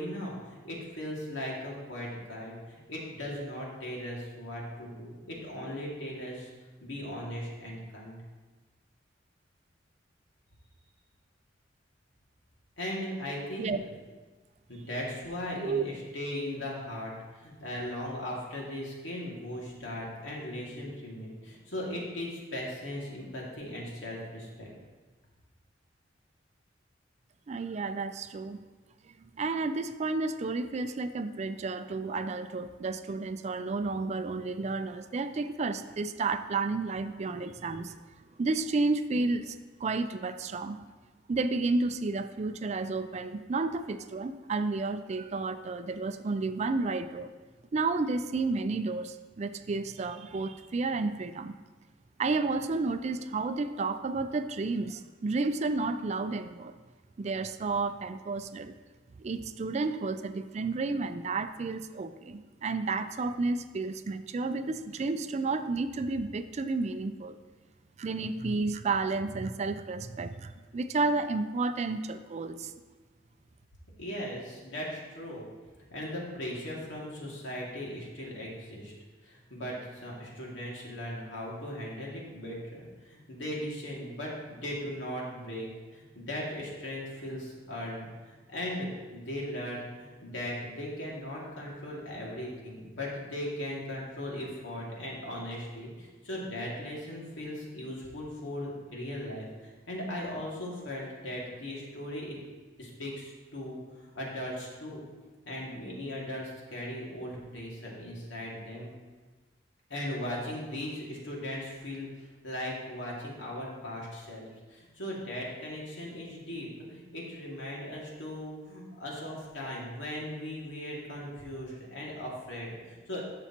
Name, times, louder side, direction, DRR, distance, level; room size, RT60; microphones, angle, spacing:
voice 1, 0.0-6.5 6.8-8.2 12.8-13.9 14.7-24.7 74.0-75.5 75.9-78.9 79.2-102.4 102.8-105.0 105.4-108.9 109.9-123.2, left 1 dB, 85° left, -4 dB, 2.3 m, -38 dB
voice 2, 27.5-28.6 29.4-37.9 38.4-40.8 41.3-47.3 47.7-51.6 52.2-56.7 57.2-58.7 59.2-67.4 68.0-72.7, right 3 dB, 35° right, 10 dB, 0.4 m, -31 dB
11.5 x 6.9 x 2.9 m, 1.3 s
head